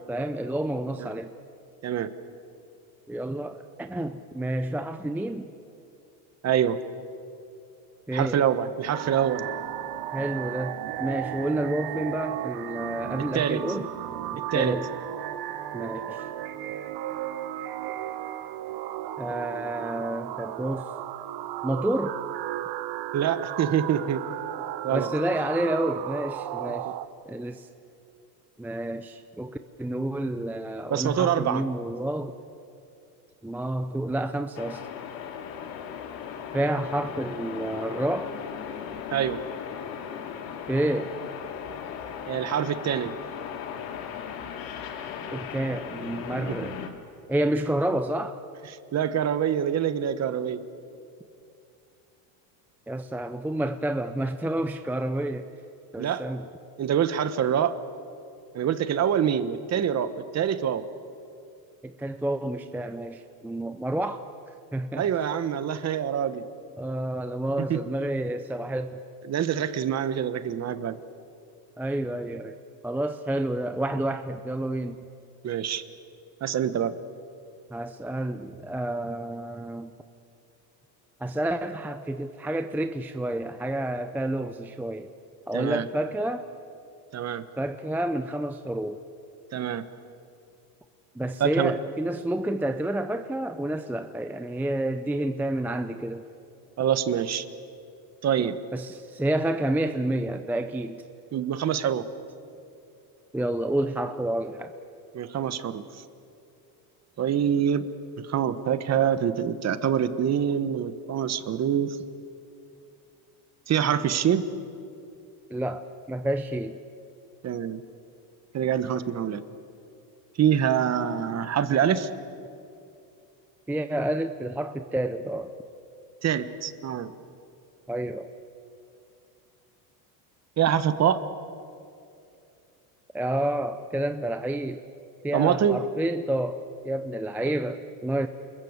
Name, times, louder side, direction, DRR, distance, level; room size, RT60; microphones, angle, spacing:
voice 1, 0.1-1.3 3.1-5.5 8.1-8.5 10.1-13.9 14.5-14.9 15.7-16.3 19.2-20.9 21.6-22.2 24.9-26.9 27.3-27.7 28.6-32.4 33.4-34.8 36.5-38.3 40.7-41.1 45.3-46.8 47.3-48.4 52.9-55.5 55.9-56.5 61.8-64.2 64.7-65.3 66.8-69.0 71.8-72.6 72.8-75.0 77.7-79.9 81.2-85.1 85.5-86.5 87.6-89.0 91.2-96.3 98.4-101.0 103.3-104.8 112.0-112.1 115.5-116.8 123.7-125.5 127.9-128.3 133.1-134.8 135.2-138.3, right 1 dB, 5° right, 8 dB, 0.5 m, -29 dB
voice 2, 6.4-6.8 8.1-9.5 13.3-13.6 14.5-14.7 23.1-24.2 24.8-25.1 30.9-31.6 39.1-39.4 42.3-43.1 48.9-50.6 56.0-56.2 56.8-57.8 58.5-60.8 64.9-66.4 67.6-67.8 69.3-71.0 75.4-75.8 76.4-77.0 85.5-85.8 87.1-87.4 89.5-89.8 91.4-91.7 96.8-97.4 98.2-98.6 101.3-102.0 105.1-105.8 107.2-107.8 108.3-112.0 113.7-114.5 117.4-117.8 118.5-119.4 120.4-122.1 126.2-127.1 130.6-131.2 135.3-135.8, right 9 dB, 35° right, 12 dB, 1.3 m, -25 dB
sound 1, 8.9-27.1, right 13 dB, 55° right, 1.1 m, -35 dB
sound 2, 34.5-46.9, left 7 dB, 80° left, 2.9 m, -37 dB
28.5 x 21.5 x 8.1 m, 2.6 s
cardioid pair, 135°, 47 cm